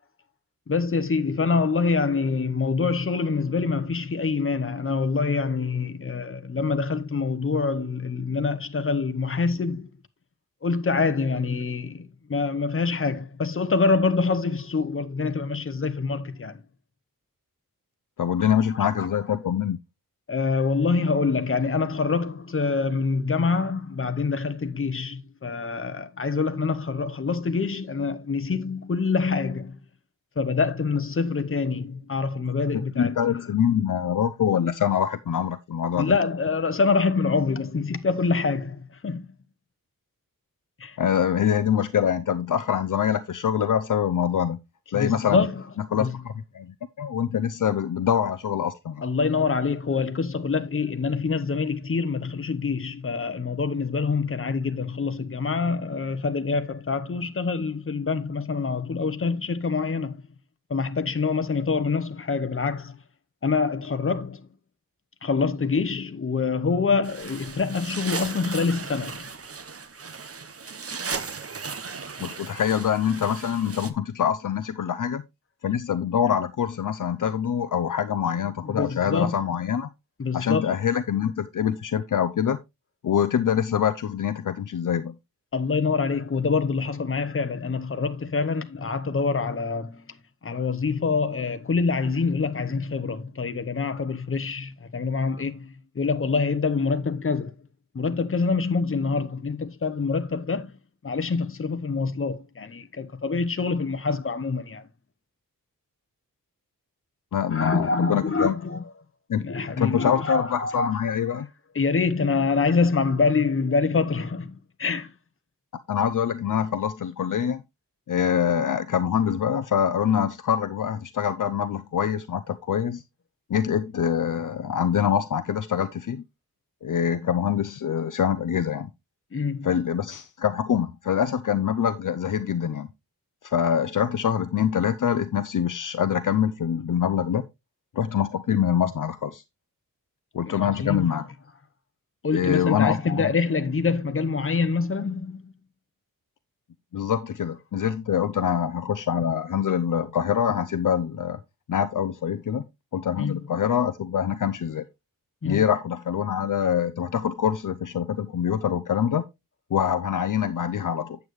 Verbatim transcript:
بس يا سيدي، فأنا والله يعني موضوع الشغل بالنسبة لي ما فيش فيه أي مانع. أنا والله يعني آه، لما دخلت موضوع ال- ال- إن أنا أشتغل محاسب، قلت عادي يعني ما ما فيهاش حاجة، بس قلت أجرب برضه حظي في السوق، برضه الدنيا تبقى ماشية إزاي في الماركت يعني. طب والدنيا مشيت معاك ازاي؟ طب طمني. أه والله هقول لك، يعني أنا اتخرجت آه، من الجامعة، بعدين دخلت الجيش. فعايز أقول لك إن أنا اتخر- خلصت جيش أنا نسيت كل حاجة، فبدأت من الصفر تاني أعرف المبادئ في بتاعت. ثلاث سنين آه، راحوا ولا سنة راحت من عمرك في الموضوع ده؟ لا، سنة راحت من عمري بس نسيت فيها كل حاجة. آه، هي هي دي المشكلة، يعني انت بتتأخر عن زمايلك في الشغل بقى بسبب الموضوع ده. تلاقي مثلا بالظبط. الناس كلها بز- اتخرجت في فترة وانت لسه بت- بتدور على شغل اصلا يعني. الله ينور عليك. هو القصة كلها في ايه؟ ان انا في ناس زمايلي كتير ما دخلوش الجيش، فالموضوع بالنسبة لهم كان عادي جدا. خلص الجامعة آه، خد الإعفاء بتاعته، اشتغل في البنك مثلا على طول، او اشتغل في شركة معينة، فما احتاجش ان هو مثلا يطور من نفسه في حاجة. بالعكس، انا اتخرجت، خلصت جيش، وهو اترقى في شغله اصلا خلال السنة. وت- وتخيل بقى ان انت مثلا انت ممكن تطلع اصلا ناسي كل حاجة، فلسه بتدور على كورس مثلا تاخده او حاجة معينة تاخدها او شهادة مثلا بالظبط. معينة عشان بالظبط. تأهلك ان انت تتقبل في شركة او كده، وتبدأ لسه بقى تشوف دنيتك هتمشي ازاي بقى. الله ينور عليك. وده برضو اللي حصل معايا فعلا. انا اتخرجت فعلا، قعدت ادور على على وظيفه. آه، كل اللي عايزين يقول لك عايزين خبره. طيب يا جماعه، طب الفريش هتعملوا معاهم ايه؟ يقول لك والله هيبدا بمرتب كذا. مرتب كذا ده مش مجزي النهارده ان انت تشتغل بالمرتب ده. معلش، انت هتصرفه في المواصلات، يعني ك- كطبيعه شغل في المحاسبه عموما يعني. لا ما ربنا يكون في عونك. انت يا انت مش حبيبي. عاوز تعرف بقى حصل معايا ايه بقى؟ يا ريت، انا انا عايز اسمع من بقالي بقالي فتره. انا عاوز اقول لك ان انا خلصت الكليه آه، كمهندس بقى، فقالوا لنا هتتخرج بقى هتشتغل بقى بمبلغ كويس مرتب كويس. جيت لقيت آه، عندنا مصنع كده اشتغلت فيه آه، كمهندس آه، صيانه اجهزه يعني. امم. فال- بس كان حكومه، فللاسف كان مبلغ زهيد جدا يعني. فاشتغلت شهر اتنين تلاته لقيت نفسي مش قادر اكمل في ال- بالمبلغ ده. رحت مستقيل من المصنع ده خالص، قلت لهم انا مش هكمل عظيم. معاك. قلت آه، مثلا انت وانا عايز تبدا اصلا رحله جديده في مجال معين مثلا. بالضبط كده، نزلت قُلت أنا هاخُش على هانزل القاهرة، هاسيب بقى ال أنا قاعد في أول الصعيد كده، قُلت أنا هانزل امم. القاهرة أشوف بقى هناك هامشي إزاي. جه امم. راحوا دخّلونا على طَب هتاخد كورس في الشبكات الكمبيوتر والكلام ده، وه وهنعيّنك بعديها على طول.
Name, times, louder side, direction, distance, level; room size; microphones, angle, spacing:
voice 1, 0.7-9.9 10.6-16.6 19.0-19.1 20.3-29.8 30.4-33.5 36.0-39.3 40.8-41.0 44.9-45.6 46.0-46.2 49.0-60.2 60.7-63.0 63.4-64.5 65.2-69.2 78.6-79.4 80.2-80.7 85.5-90.2 90.4-97.5 97.9-100.8 101.0-104.8 107.5-108.8 109.4-110.9 111.3-111.4 111.7-115.1 129.3-129.7 140.5-141.1 142.2-145.5 153.2-153.4 155.4-155.6, left 4 dB, 35° left, 0.9 m, -25 dB
voice 2, 18.2-19.8 33.0-36.1 41.0-44.6 44.9-45.4 45.9-49.0 72.2-75.2 75.6-79.9 80.3-82.6 83.0-85.1 107.3-108.5 109.3-109.4 109.8-111.5 115.9-117.6 118.1-123.0 123.5-126.2 126.8-128.9 129.6-132.9 133.4-137.4 137.9-139.4 140.3-141.2 142.3-143.3 146.9-151.4 151.7-152.6 152.9-154.8 155.4-159.2 159.7-161.2, left 8 dB, 60° left, 0.6 m, -25 dB
sound 1, 67.0-73.9, right 5 dB, 40° right, 0.9 m, -36 dB
8.9 x 8.1 x 3.1 m
wide cardioid pair, 110°, 35 cm